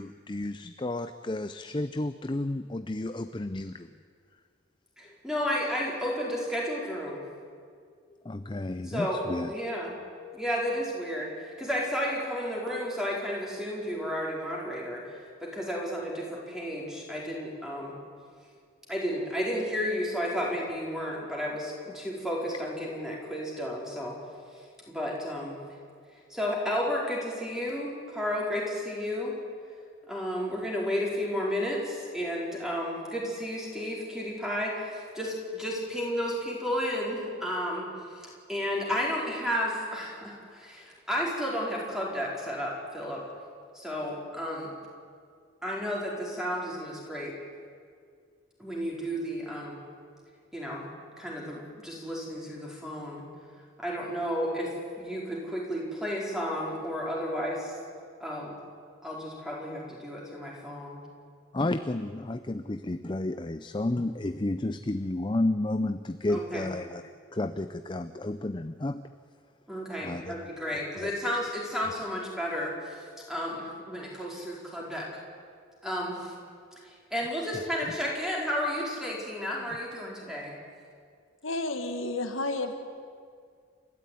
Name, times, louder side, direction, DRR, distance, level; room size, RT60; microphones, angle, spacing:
voice 1, 0.0-3.9 5.5-5.7 8.2-9.5 21.9-22.0 61.5-67.0 67.3-69.0 70.0-71.1 77.5-77.6, left 2 dB, 25° left, 10 dB, 0.5 m, -32 dB
voice 2, 5.0-7.2 8.9-9.2 9.5-9.9 10.3-17.9 18.9-24.1 24.9-25.6 26.3-29.3 30.1-37.8 38.1-43.2 43.7-44.7 45.6-47.3 48.6-49.8 50.5-50.8 51.2-53.2 53.8-54.7 55.0-57.7 58.2-58.5 59.0-61.0 66.3-66.6 69.7-73.0 73.3-75.1 75.8-76.3 76.9-80.5, equal, ahead, -3 dB, 4.6 m, -32 dB
voice 3, 81.4-82.7, left 2 dB, 80° left, 6 dB, 1.9 m, -31 dB
29.5 x 13.5 x 9.3 m, 2.2 s
head